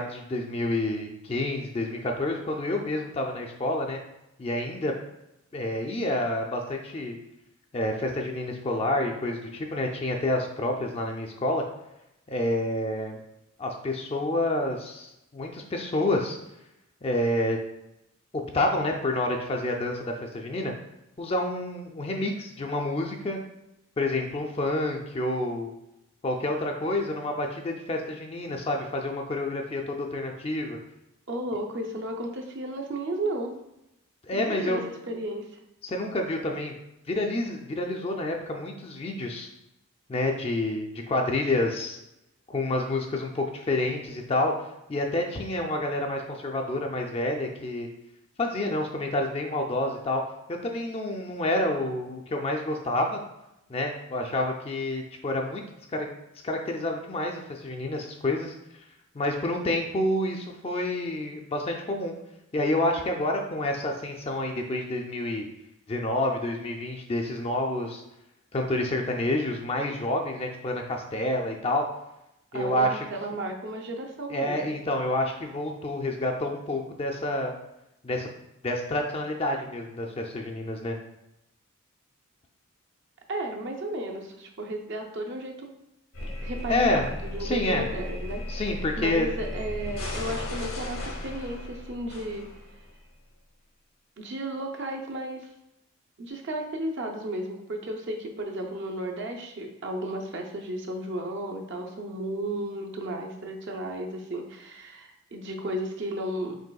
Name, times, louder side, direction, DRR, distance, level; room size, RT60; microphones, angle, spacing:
voice 1, 0.0-4.0 4.4-4.9 5.5-7.2 7.7-11.6 12.3-13.2 13.6-16.4 17.0-17.6 18.3-20.7 21.2-23.4 24.0-25.7 26.2-30.8 34.2-34.8 35.8-36.7 37.1-39.5 40.1-42.0 42.5-44.5 44.9-47.9 48.4-50.2 50.6-53.2 53.7-55.6 55.9-56.1 56.4-58.5 59.1-62.1 62.5-65.4 65.9-68.0 68.5-71.9 72.5-73.1 74.3-77.6 78.0-78.3 78.6-81.0 86.7-87.1 87.4-87.8 88.5-89.3, left 1 dB, 25° left, 2 dB, 0.3 m, -28 dB
voice 2, 31.3-33.5 34.3-35.5 72.5-72.8 73.1-74.6 83.3-85.7 86.4-88.6 89.0-92.5 94.2-95.5 96.2-106.6, right 1 dB, 55° right, 2 dB, 0.5 m, -34 dB
sound 1, 86.1-93.0, left 1 dB, 65° left, 0.8 m, -35 dB
5.2 x 3.4 x 2.3 m, 0.88 s
head